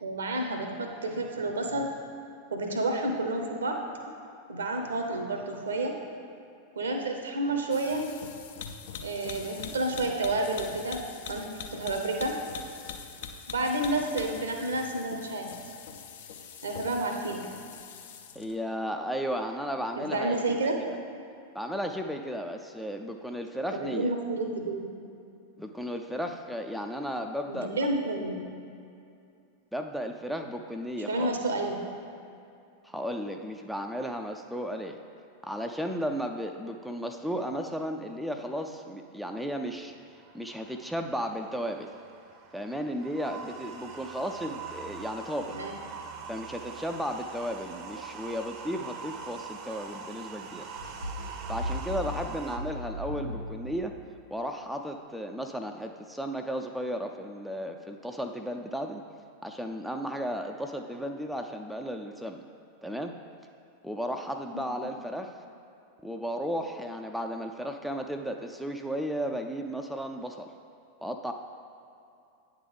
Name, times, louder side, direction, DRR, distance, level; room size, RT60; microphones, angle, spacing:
voice 1, 0.0-1.9 2.5-4.1 4.5-5.9 6.8-8.0 9.0-11.0 11.3-12.4 13.5-15.5 16.6-17.4 20.0-20.8 23.7-24.9 27.5-28.4 31.1-31.8 45.5-45.7, right 2 dB, 70° right, 3 dB, 0.8 m, -30 dB
sound 1, 7.7-18.6, left 7 dB, 55° left, 0.5 m, -43 dB
voice 2, 18.4-21.0 21.5-24.1 25.6-27.8 29.7-31.3 32.8-35.0 35.4-39.9 40.3-41.9 42.5-45.6 46.3-50.7 51.5-53.9 54.3-59.0 59.4-62.5 62.8-63.1 63.8-65.4 66.0-70.5 71.0-71.3, equal, ahead, 3 dB, 0.4 m, -34 dB
sound 2, 39.8-52.6, right 5 dB, 40° right, 0.6 m, -43 dB
sound 3, 50.7-54.1, left 1 dB, 90° right, 1.7 m, -37 dB
9.1 x 3.7 x 5.0 m, 2.5 s
figure-of-eight pair, 90°, 0 cm